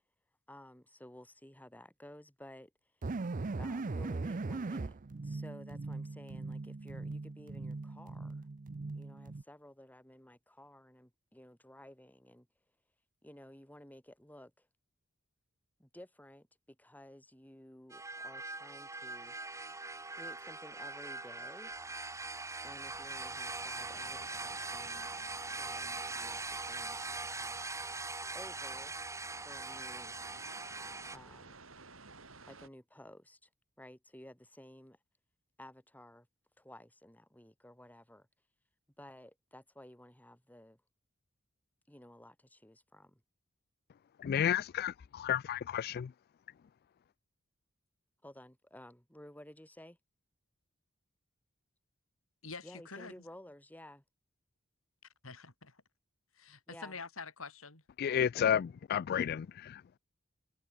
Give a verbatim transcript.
Um, so we'll see how that goes, but uh, so that's why I'm saying, like, if you're, you could be even your car, you know, I have several that I'm in my car and I'm, you know, driving, and, you know, you want to make it look different because you are trying to create something every day. And if you only have five advertising um, over for a new, um, like a new post, right? So you have the same avatar twice in that week or whatever. But that's why you want to have the, you know, a lot to choose from. May I ask a clarifying question? Hold on. Um, Rue, what did you say? Yes, yeah, you, you could. can do rollers, yeah. And yeah. Somebody else had a question. It's uh, uh Braden.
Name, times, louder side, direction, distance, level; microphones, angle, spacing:
voice 1, 0.5-2.7 3.6-5.0 5.2-8.5 8.9-12.5 13.2-14.7 15.8-19.3 20.1-21.7 22.6-25.1 25.6-27.6 28.3-28.9 29.4-30.2 31.1-31.6 32.5-33.5 33.8-35.0 35.6-36.3 36.6-38.3 39.0-40.8 41.9-43.2 48.2-50.0 52.6-54.0 56.7-57.0 58.4-58.6, left 1 dB, 10° left, 7.6 m, -54 dB
sound 1, 3.0-9.4, right 3 dB, 40° right, 0.6 m, -39 dB
sound 2, 17.9-31.2, right 3 dB, 15° right, 3.9 m, -42 dB
sound 3, 22.6-32.7, right 4 dB, 75° right, 6.0 m, -56 dB
voice 2, 44.2-44.9 45.2-46.1 58.0-60.0, left 9 dB, 50° left, 0.3 m, -31 dB
voice 3, 52.4-53.1 55.2-55.8 56.3-57.8, left 4 dB, 85° left, 5.0 m, -46 dB
head